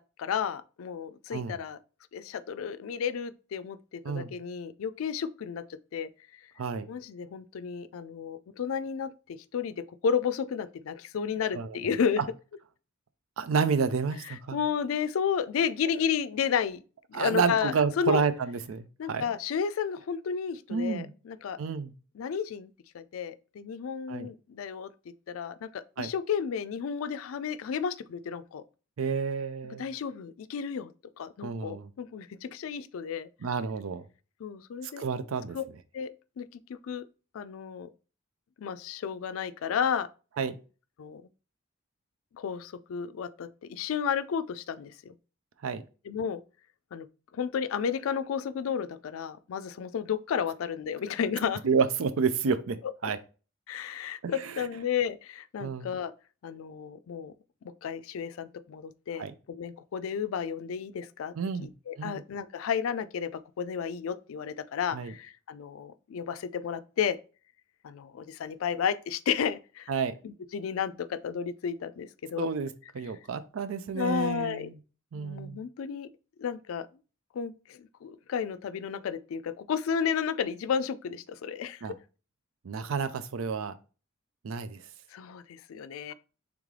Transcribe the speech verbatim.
から、もう着いたうん。らスペースシャトル見れるって思ってただけうん。に、余計ショックになっちゃって、はい。マジでほんとにあの、大人になってひとりで心細くなって泣きそうになるっていう。あ、あ、涙出ましたか？もう出そう、で、ギリギリ出ない、ああ、なんとのが、その、かこらえたんですね。なんか、はい。守衛さんがほんとにいい人で、うん。なんか、うん。「何人？」って聞かれて、で、「日はい。本だよ」って言ったら、なんか一はい。生懸命日本語ではめ励ましてくれて、なんか。へなんか「大え。丈夫、いけるよ」とか、なんか、うん。なんかめちゃくちゃいい人で。なるほど。そう、それで救われたんで救わすね。れて、で、結局あの、ま、しょうがないから、あはい。の、高速渡って一瞬歩こうとしたんですよ。はい。でも、あの、ほんとにアメリカの高速道路だから、まずそもそもどっから渡るんだよみたいな。それはそうですよね。はい。だったんで、なうん。んかあの、もうもっかい守衛さんとこ戻って、はい。「ごめん、ここで Uber 呼んでいいですか？」って聞いて、うん、う「あ、ん。なんか入らなければここではいいよ」って言われたから、はい。あの、呼ばせてもらって、あの、おじさんにバイバイってして、はい。無事になんとかたどり着いたんですけど。そうですか、良かったですね。はい。もうほうん。んとになんか、こん今回の旅の中でっていうか、ここ数年の中で一番ショックでした、それ。あ、なかなかそれはないです。そうですよね。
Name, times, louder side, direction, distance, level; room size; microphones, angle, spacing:
voice 1, 0.2-1.8 2.1-5.6 5.9-6.4 6.9-9.7 10.0-12.2 14.2-16.8 17.1-18.2 19.0-21.6 22.1-24.9 25.3-28.6 29.8-33.3 34.4-35.0 35.5-35.6 35.9-36.1 36.4-37.0 37.3-37.9 38.6-40.1 41.0-41.2 42.3-45.1 46.1-46.4 46.9-47.1 47.3-51.6 53.7-56.1 56.4-57.3 57.8-61.3 61.6-67.2 67.8-69.9 70.2-72.5 73.9-74.7 75.1-76.1 76.4-76.9 77.3-81.8 85.1-86.1, left 7 dB, 85° left, 0.4 m, -32 dB
voice 2, 6.6-6.9 11.5-11.8 12.2-12.3 13.4-14.6 17.1-19.2 20.7-21.1 21.6-21.9 24.1-24.3 26.0-26.1 29.0-29.8 31.4-31.9 33.4-34.0 34.8-35.6 40.4-40.5 45.6-45.8 51.6-52.8 53.0-53.2 54.2-54.5 55.6-55.9 59.2-59.3 61.4-61.7 62.0-62.2 64.9-65.1 69.9-70.1 72.4-72.7 72.9-74.8 75.1-75.6 81.8-81.9 82.6-83.7 84.4-84.8, right 5 dB, 90° right, 0.5 m, -30 dB
3.5 x 3.2 x 3.6 m
head